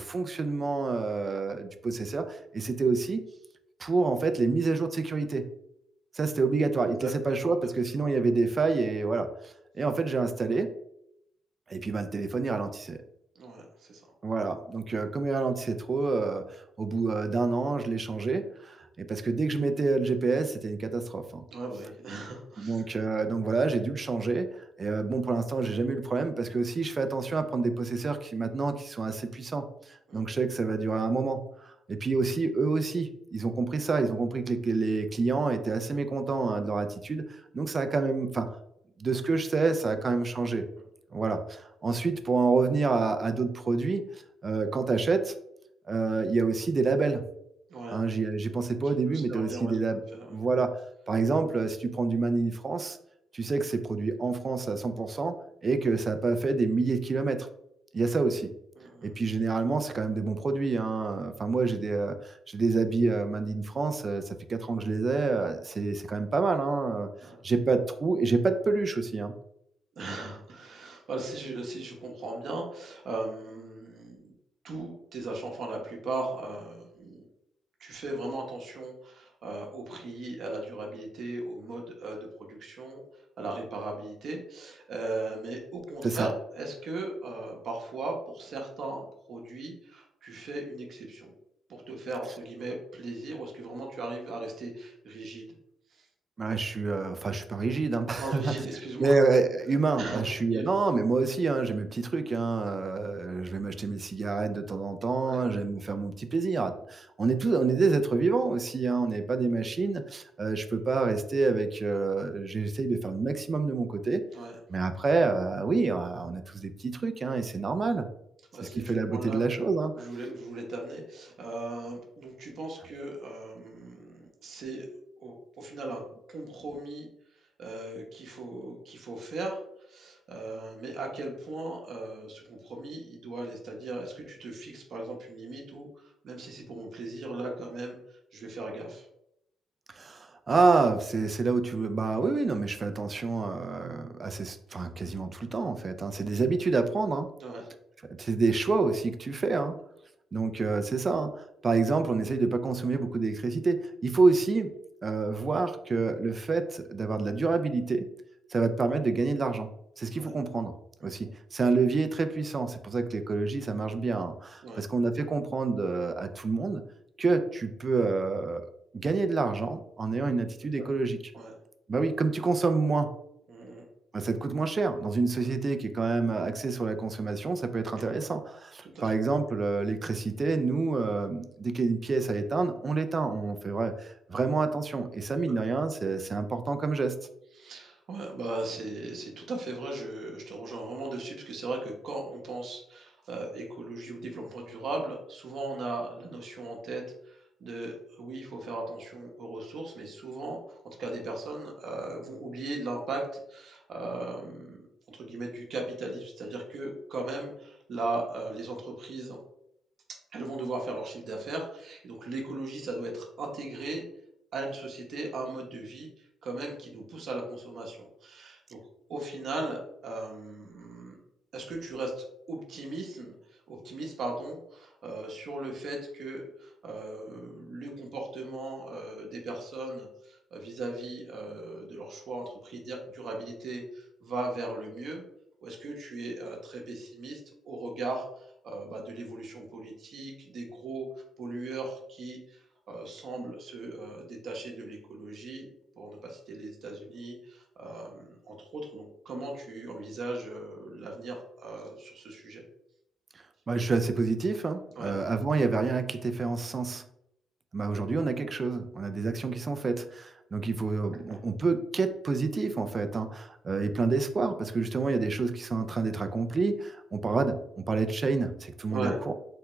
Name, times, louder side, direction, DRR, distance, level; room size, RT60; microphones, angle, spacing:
voice 1, 0.0-3.2 3.8-5.4 6.1-10.7 11.7-13.0 14.2-21.4 22.6-38.5 39.0-40.7 41.1-44.0 44.4-45.3 45.9-47.3 47.9-50.0 50.3-50.7 51.1-53.0 53.3-55.4 55.6-57.5 57.9-58.5 59.0-67.1 67.4-69.3 86.0-86.3 96.4-98.5 99.0-114.2 114.7-118.1 118.8-120.1 140.0-147.3 148.2-149.8 150.3-154.8 155.0-158.1 158.5-159.7 160.0-160.7 161.0-166.8 167.2-168.6 168.9-171.2 171.9-173.1 174.1-187.2 253.7-257.0 257.7-269.3, right 4 dB, 35° right, 8 dB, 0.4 m, -28 dB
voice 2, 13.3-14.0 21.5-22.8 30.1-30.2 39.8-40.0 40.3-40.4 47.7-48.0 49.3-49.7 50.1-50.4 58.8-59.1 67.2-67.4 70.0-74.3 74.6-77.3 77.8-83.0 83.4-91.3 91.7-95.5 95.9-96.1 98.2-99.1 100.0-100.2 100.5-100.7 105.3-105.4 114.3-114.6 118.5-118.8 119.1-119.5 119.9-124.9 125.2-126.0 126.3-127.1 127.6-129.6 129.9-138.0 138.3-139.1 147.4-147.6 160.2-160.3 161.0-161.3 164.6-164.8 171.3-171.5 173.5-173.9 178.8-179.1 187.5-209.4 210.3-214.0 214.5-216.1 216.4-218.8 219.1-221.2 221.5-235.3 235.6-241.1 241.4-242.6 242.9-245.7 246.0-252.6 255.0-255.1 268.9-269.1, right 2 dB, 60° right, 1 dB, 0.8 m, -38 dB
3.4 x 2.2 x 2.9 m, 0.77 s
cardioid pair, 90°, 0 cm